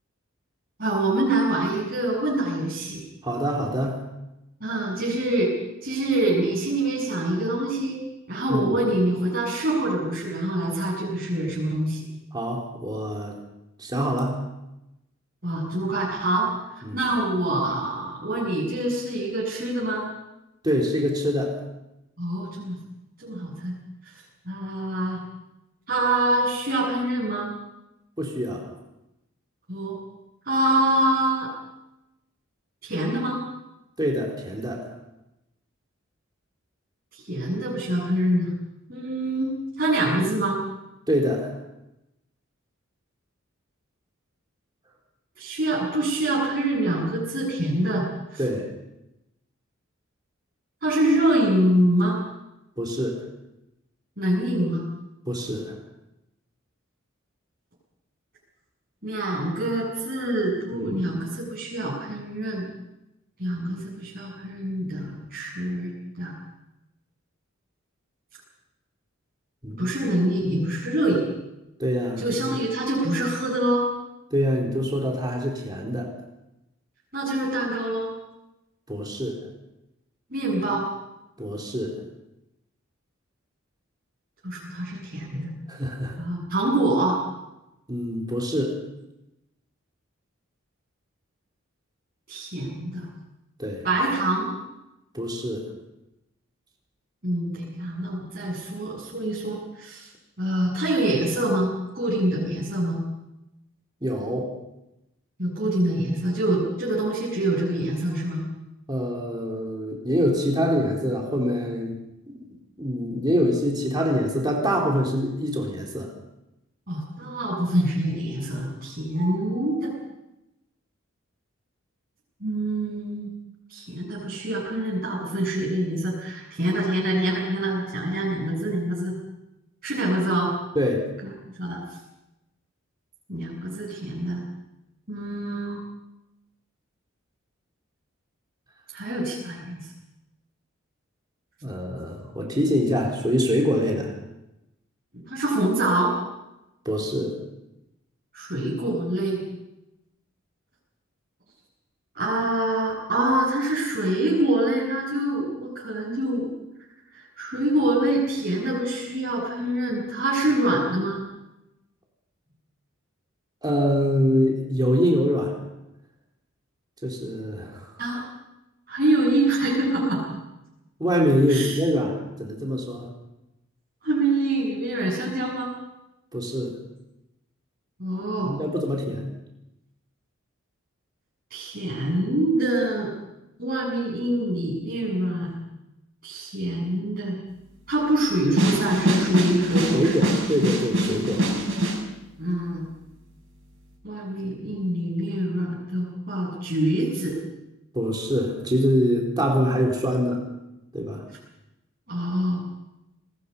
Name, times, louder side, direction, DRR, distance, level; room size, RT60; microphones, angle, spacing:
voice 1, 0.8-3.0 4.6-5.5 5.8-8.0 8.3-12.1 15.4-20.1 22.2-22.8 23.2-23.7 24.4-25.2 25.9-27.5 29.7-30.0 30.4-31.5 32.8-33.4 37.1-38.5 38.9-40.6 45.4-48.0 48.3-48.4 50.8-52.2 54.2-54.9 59.0-62.7 63.4-66.4 69.8-71.3 72.2-73.8 77.1-78.1 80.3-80.8 84.4-85.5 86.2-87.2 92.3-93.1 93.8-94.5 97.2-100.1 100.4-103.0 105.4-108.4 116.9-119.9 122.4-123.3 123.7-129.1 129.8-130.5 131.2-131.3 131.6-131.8 133.3-134.4 135.1-135.8 138.9-139.9 145.3-146.1 148.3-149.4 152.1-156.5 157.1-161.2 168.0-168.2 168.9-170.3 171.5-171.8 174.0-175.7 178.0-178.6 181.5-183.1 183.6-185.6 186.2-187.4 187.9-190.3 192.4-192.9 194.0-197.4 202.1-202.6, right 1 dB, 45° right, -6 dB, 8.0 m, -25 dB
voice 2, 3.2-4.0 8.5-8.8 12.3-13.4 13.8-14.4 16.8-17.0 20.6-21.6 28.2-28.7 34.0-34.9 41.1-41.5 48.4-48.7 52.8-53.2 55.3-55.7 60.7-61.0 69.6-69.9 71.8-72.6 74.3-76.1 78.9-79.4 81.4-81.9 85.7-86.1 87.9-88.8 93.6-93.8 95.1-95.7 104.0-104.5 108.9-112.0 112.3-112.4 112.8-116.1 130.8-131.1 141.6-144.1 146.8-147.4 163.6-165.6 167.0-167.9 171.0-173.1 176.3-176.8 178.4-179.3 189.9-191.5 197.9-200.4 200.9-201.2, equal, 20° right, -1 dB, 4.1 m, -25 dB
sound 1, 188.6-192.0, equal, 65° right, 7.4 m, -23 dB
27.0 x 21.0 x 5.6 m, 0.92 s
head